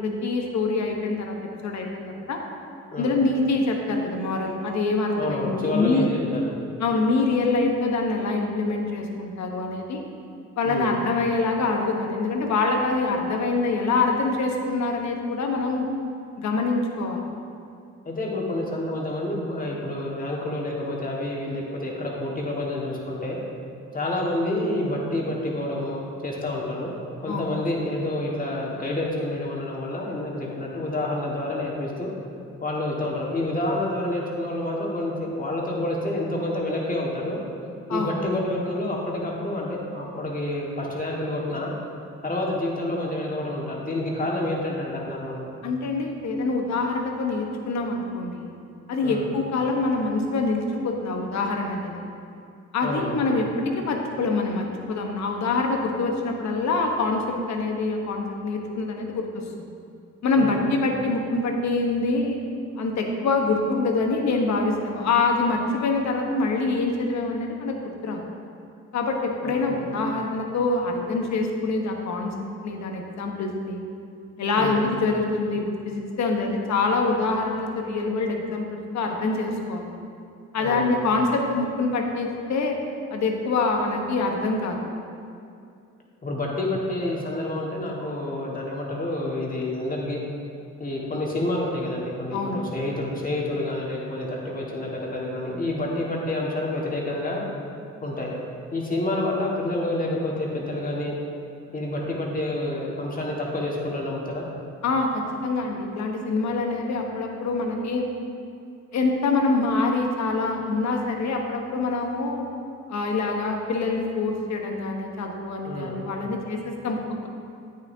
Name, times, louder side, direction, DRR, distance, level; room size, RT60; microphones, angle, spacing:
voice 1, 0.0-2.4 3.0-6.1 6.8-10.0 10.6-15.9 16.4-17.2 27.3-27.5 37.9-38.2 45.6-48.5 48.9-51.9 52.7-53.5 53.8-59.4 60.2-62.4 62.8-68.2 68.9-72.3 72.6-73.8 74.4-78.6 78.9-79.9 80.5-82.8 83.1-84.8 92.3-92.7 104.8-108.1 108.9-112.5 112.9-117.3, left 3 dB, 65° left, 2 dB, 1.2 m, -25 dB
voice 2, 5.2-6.4 10.6-11.0 18.1-23.4 23.9-26.9 27.2-32.1 32.6-37.4 37.9-41.7 42.2-45.5 49.0-49.3 52.8-53.2 60.4-60.6 69.4-69.8 74.6-74.8 80.6-81.0 86.2-90.2 90.8-97.4 98.0-98.3 98.7-101.1 101.7-104.4 115.6-116.0, left 1 dB, 30° left, -3 dB, 1.8 m, -28 dB
9.2 x 8.9 x 2.8 m, 2.5 s
cardioid pair, 90°, 30 cm